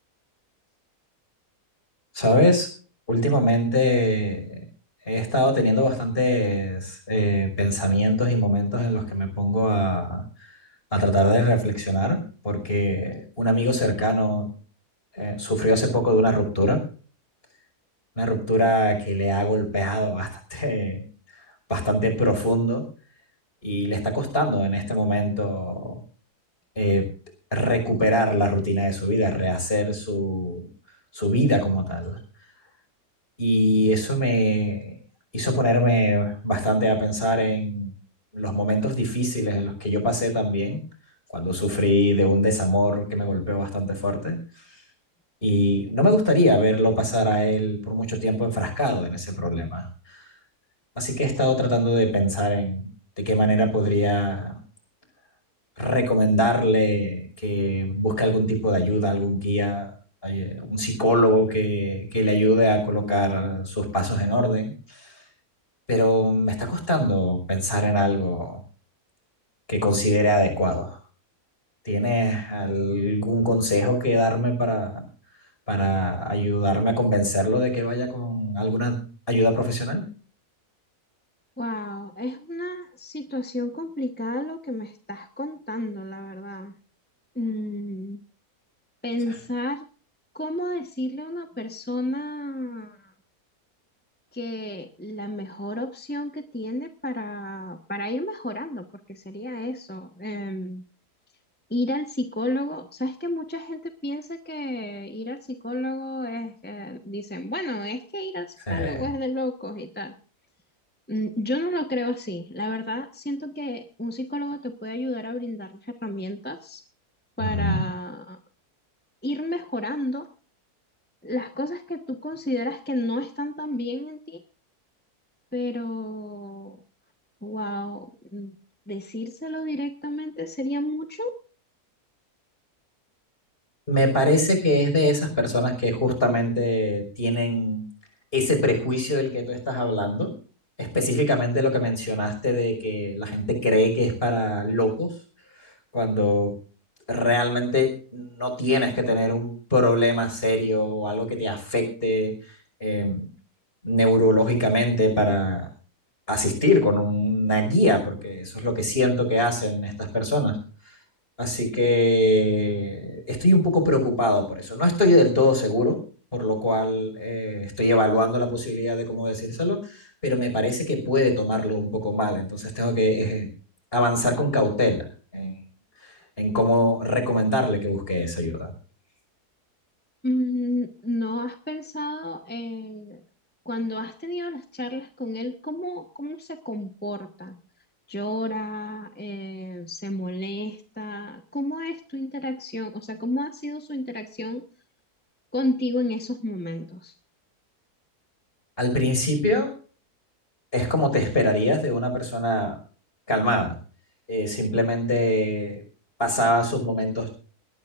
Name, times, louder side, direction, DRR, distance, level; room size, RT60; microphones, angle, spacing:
voice 1, 2.1-2.7 3.1-4.7 5.1-10.6 10.9-14.5 15.1-16.8 18.2-21.0 21.7-22.8 23.6-26.0 26.8-27.0 27.5-30.7 31.1-32.2 33.4-35.0 35.3-37.9 38.3-40.8 41.3-44.4 45.4-50.2 51.0-52.9 53.2-54.6 55.8-59.9 60.2-65.2 65.9-68.6 69.7-71.0 71.9-75.0 75.7-79.0 79.3-80.0 108.7-109.1 117.4-117.8 133.9-137.8 138.3-140.3 140.8-145.1 145.6-146.5 147.1-152.3 152.8-153.3 153.8-155.7 156.3-160.6 160.9-161.0 161.4-166.0 166.3-173.5 173.9-175.1 175.3-175.6 176.0-178.7 198.8-199.7 200.7-202.8 203.3-203.8 204.3-205.8 206.2-207.4, left 1 dB, 35° left, 6 dB, 5.9 m, -23 dB
voice 2, 81.6-86.7 87.3-88.2 89.0-89.8 90.3-93.1 94.3-100.8 101.7-110.1 111.1-116.8 117.4-118.4 119.2-120.3 121.2-124.4 125.5-126.8 127.4-128.5 128.9-131.3 180.2-183.2 183.6-187.6 188.1-194.6 195.5-197.1, left 1 dB, 5° left, 5 dB, 1.2 m, -31 dB
20.5 x 18.0 x 2.6 m, 0.39 s
omnidirectional pair, 1.6 m